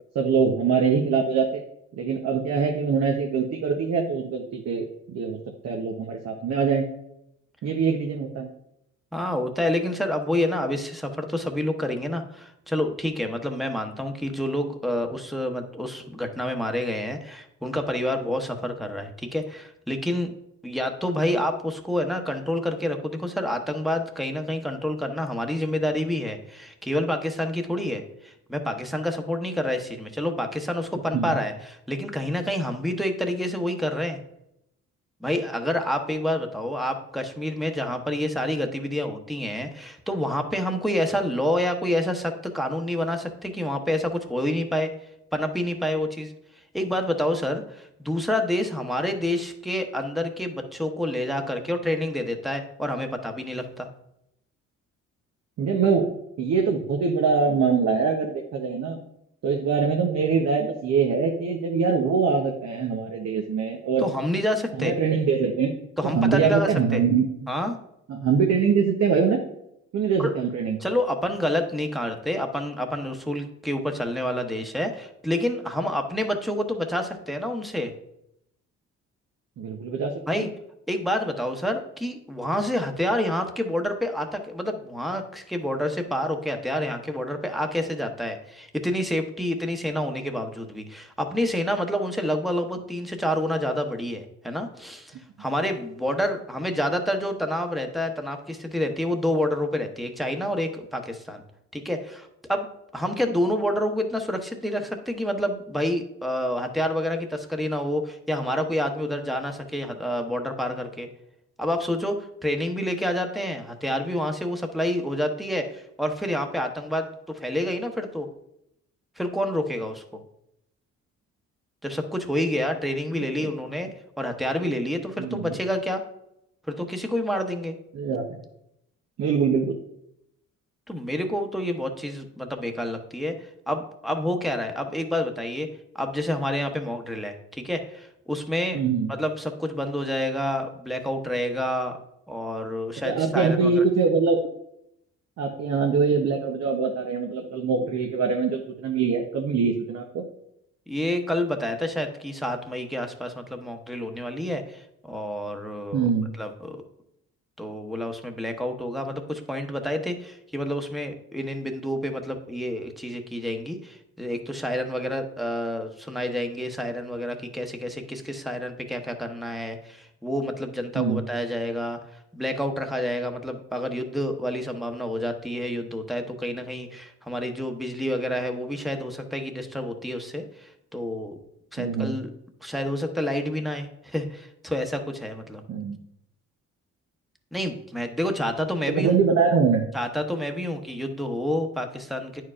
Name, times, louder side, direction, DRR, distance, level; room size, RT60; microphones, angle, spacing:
voice 1, 0.1-1.6 1.9-6.8 7.6-8.5 31.1-31.4 55.6-56.1 56.4-59.0 59.4-64.0 64.8-65.7 66.0-67.3 68.1-69.4 69.9-70.8 79.6-80.5 123.2-123.5 125.2-125.6 127.9-128.4 129.2-129.8 138.7-139.1 143.0-144.4 145.4-150.3 155.9-156.3 170.9-171.2 181.8-182.2 185.7-186.0 188.9-189.8, right 5 dB, 60° right, 2 dB, 0.8 m, -23 dB
voice 2, 9.1-20.3 20.6-34.2 35.2-44.9 45.3-46.3 46.7-53.9 64.0-64.9 66.0-67.0 67.5-67.8 70.2-70.3 70.8-77.9 80.3-80.5 80.9-101.4 101.7-102.7 102.9-111.1 111.6-117.1 117.3-118.3 119.2-120.0 121.8-123.9 124.2-126.0 126.7-127.7 130.9-133.3 133.7-135.7 135.9-138.8 139.2-141.9 142.3-143.8 150.9-156.0 156.4-156.8 157.6-172.0 172.3-181.3 181.7-182.3 182.6-185.6 187.5-189.2 189.9-192.4, left 1 dB, ahead, 5 dB, 0.9 m, -28 dB
9.7 x 4.6 x 2.4 m, 0.79 s
cardioid pair, 90°, 30 cm